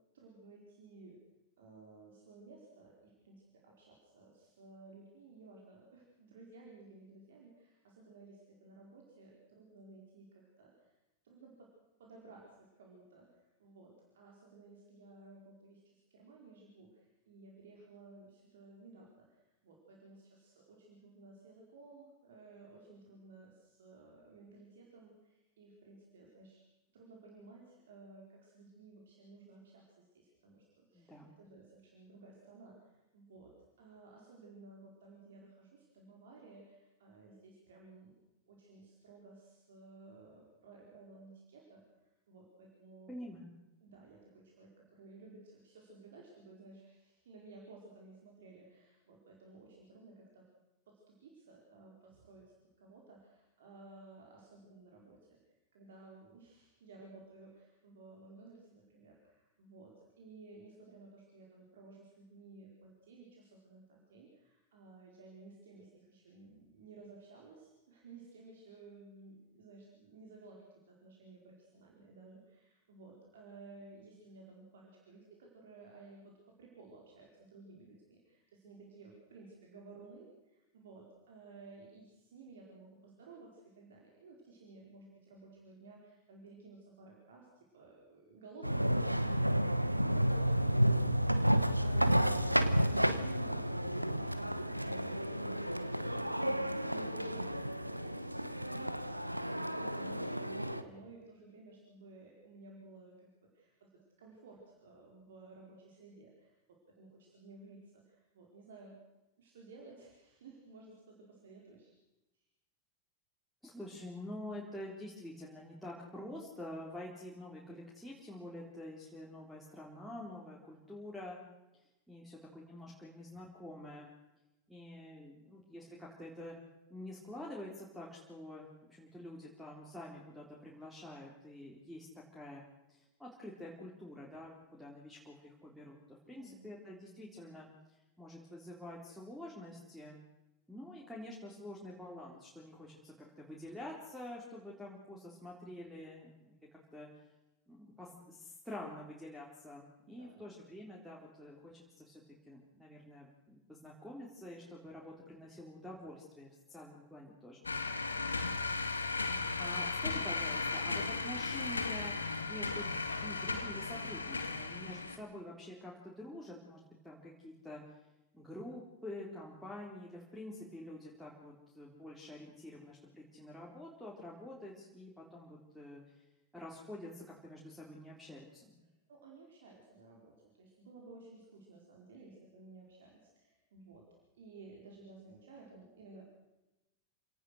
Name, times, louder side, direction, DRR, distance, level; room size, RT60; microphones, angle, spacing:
voice 1, 0.1-1.2 1.6-10.9 11.2-11.7 12.0-26.6 26.9-38.2 38.5-43.2 43.8-50.5 50.9-52.4 52.8-55.4 55.7-87.5 87.7-89.5 89.8-103.9 104.2-108.9 109.4-111.9 112.3-112.4 136.3-136.7 150.1-150.6 158.1-158.5 178.8-184.0 184.3-186.3, right 3 dB, 60° right, -1 dB, 4.7 m, -56 dB
voice 2, 30.9-31.3 43.1-43.5 113.6-121.4 122.1-124.1 124.7-126.6 126.9-132.6 132.9-137.7 138.2-140.2 140.7-147.1 147.7-157.6 159.6-167.8 168.3-176.2 176.5-178.8, left 1 dB, ahead, -2 dB, 3.8 m, -48 dB
sound 1, 88.6-100.8, equal, 90° right, 1.0 m, -31 dB
sound 2, 157.6-165.2, left 3 dB, 80° left, 1.7 m, -36 dB
27.5 x 18.0 x 6.4 m, 1.0 s
figure-of-eight pair, 90°, 0 cm